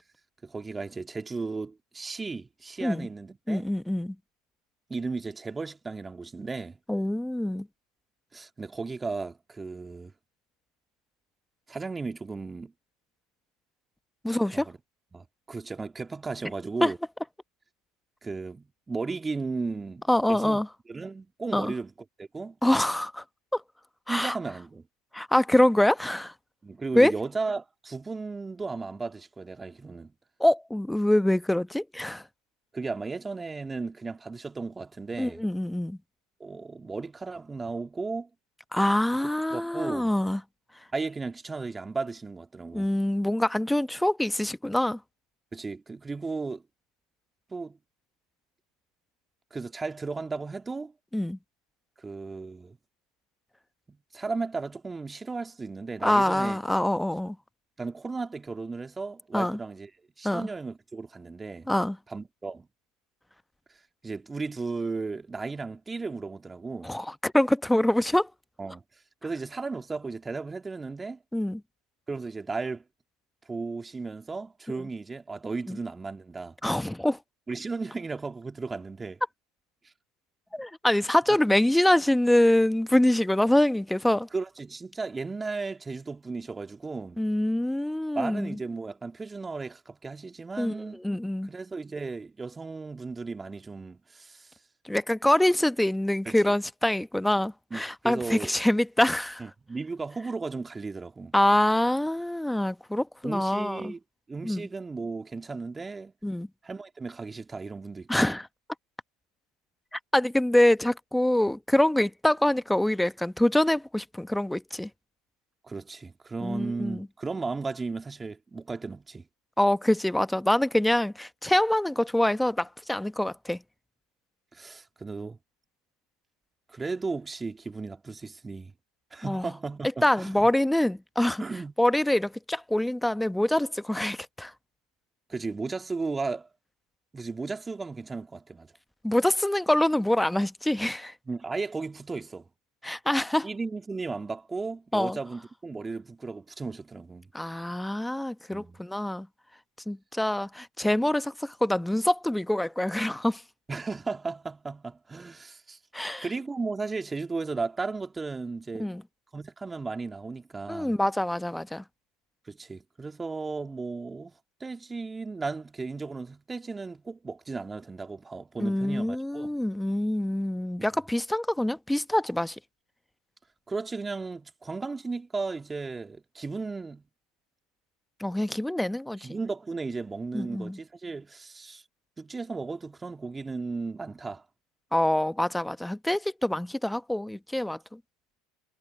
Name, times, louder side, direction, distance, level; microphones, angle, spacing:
voice 1, 0.4-3.7 4.9-6.8 8.3-10.1 11.7-12.7 14.5-14.8 15.1-17.0 18.2-20.6 20.9-21.9 22.2-22.6 24.1-24.9 26.6-30.1 32.7-35.4 36.4-38.3 39.2-40.1 40.9-42.9 45.5-46.6 47.5-47.8 49.5-50.9 52.0-52.8 53.9-56.6 57.8-59.9 60.2-61.7 62.1-62.7 64.0-66.9 68.6-68.8 69.2-71.2 72.1-72.8 73.5-76.6 77.5-79.2 79.8-79.9 84.3-87.2 88.1-91.0 91.5-94.5 96.3-96.4 97.7-98.5 99.4-101.3 103.2-104.0 104.3-106.1 106.6-108.3 115.7-119.2 124.5-125.4 126.7-128.7 129.1-130.5 131.4-131.7 135.3-136.5 137.1-138.7 141.3-142.5 143.4-147.3 148.5-148.8 153.7-155.8 156.2-158.9 159.3-160.9 162.5-164.3 164.6-169.5 173.7-177.0 179.2-181.8 182.2-184.4, right 4 dB, 20° right, 2.6 m, -35 dB
voice 2, 3.5-4.2 6.9-7.7 14.2-14.7 16.8-16.9 20.1-20.7 21.5-21.7 22.6-23.2 23.5-23.6 24.1-24.4 25.1-26.3 26.9-27.1 30.4-32.3 35.2-36.0 38.7-40.4 42.7-45.0 51.1-51.4 56.0-57.4 59.3-59.6 60.2-60.5 61.7-62.0 66.8-68.3 71.3-71.6 74.7-74.9 75.7-75.8 76.6-77.2 80.5-84.3 87.2-88.6 90.6-91.5 94.8-99.4 101.3-103.9 104.4-104.7 106.2-106.5 108.1-108.5 109.9-114.9 116.4-117.1 119.6-123.6 129.2-129.5 130.0-131.4 131.8-134.5 139.0-141.1 142.8-143.5 144.9-145.2 147.3-149.3 149.9-153.4 155.9-156.3 158.8-159.0 160.7-161.8 168.6-172.6 178.2-179.3 180.3-180.8 184.9-188.0, left 1 dB, 5° left, 1.2 m, -25 dB
figure-of-eight pair, 75°, 0 cm